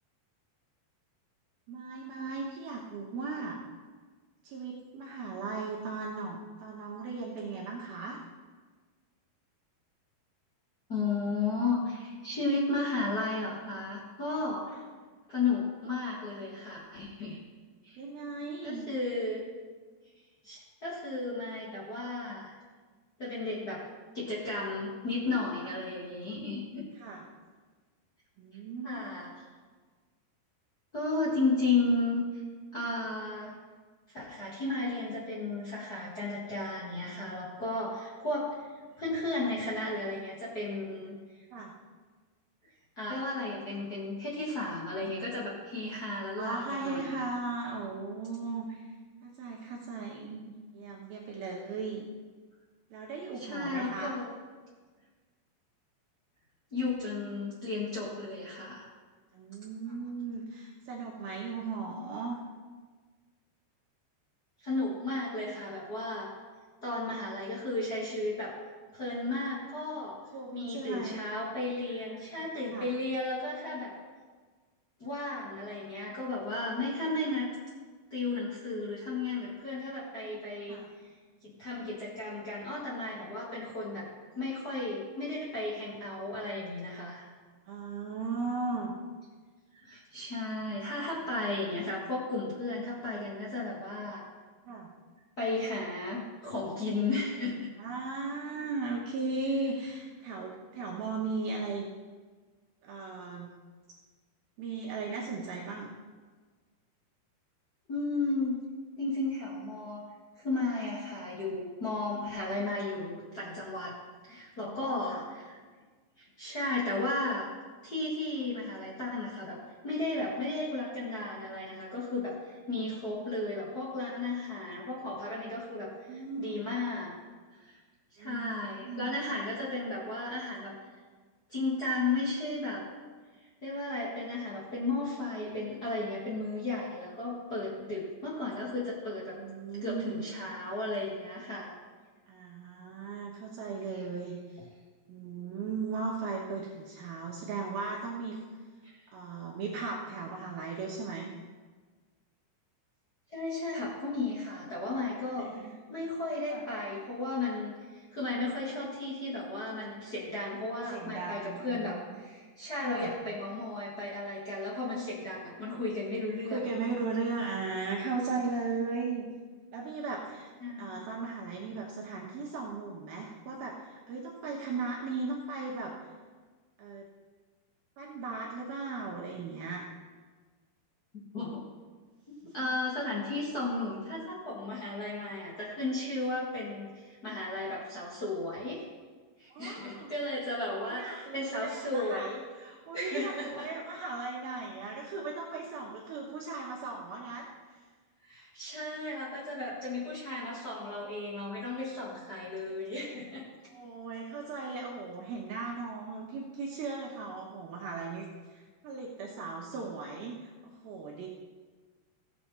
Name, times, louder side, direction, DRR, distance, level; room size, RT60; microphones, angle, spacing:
voice 1, 1.7-3.6 4.4-8.2 14.7-14.8 18.0-18.9 25.6-25.7 27.0-27.2 28.4-29.0 41.5-41.7 46.4-48.9 49.2-50.4 50.7-52.0 52.9-54.2 59.3-62.4 70.3-71.2 72.1-72.3 72.7-72.9 80.7-80.9 87.6-88.9 94.7-94.9 97.8-101.9 102.8-103.5 104.6-105.9 114.6-115.2 122.7-122.9 126.1-126.6 128.2-128.4 128.8-129.1 139.3-140.2 142.3-144.6 145.1-148.4 149.1-151.3 155.4-155.7 156.5-156.7 158.2-158.4 160.9-162.2 162.9-163.1 166.5-169.3 169.7-170.5 170.8-176.1 176.8-177.1 178.0-179.9 182.4-182.7 189.5-190.1 190.9-197.8 203.7-211.3, right 4 dB, 70° right, -3 dB, 2.5 m, -37 dB
voice 2, 10.9-14.6 15.3-17.4 17.8-18.0 18.6-19.4 20.4-22.5 23.2-23.8 24.1-26.8 28.8-29.3 30.9-32.4 32.7-33.6 34.1-38.7 39.0-41.4 43.0-47.0 53.3-54.3 56.7-58.9 64.6-66.3 66.8-68.6 68.9-70.2 70.5-73.9 75.0-77.5 78.1-81.1 81.4-84.1 84.3-87.3 89.7-94.2 95.4-97.6 107.9-108.6 109.0-110.1 110.4-113.9 114.2-115.6 116.2-117.5 117.8-119.6 119.8-127.1 127.6-127.8 128.2-130.7 131.5-132.8 133.6-139.3 139.8-141.7 143.9-144.0 148.8-149.0 153.3-155.5 155.9-166.6 170.6-171.0 181.3-181.7 182.5-188.8 189.4-192.4 192.9-193.7 198.2-203.4, left 2 dB, 60° left, -7 dB, 1.0 m, -34 dB
16.0 x 8.2 x 4.2 m, 1.4 s
omnidirectional pair, 5.2 m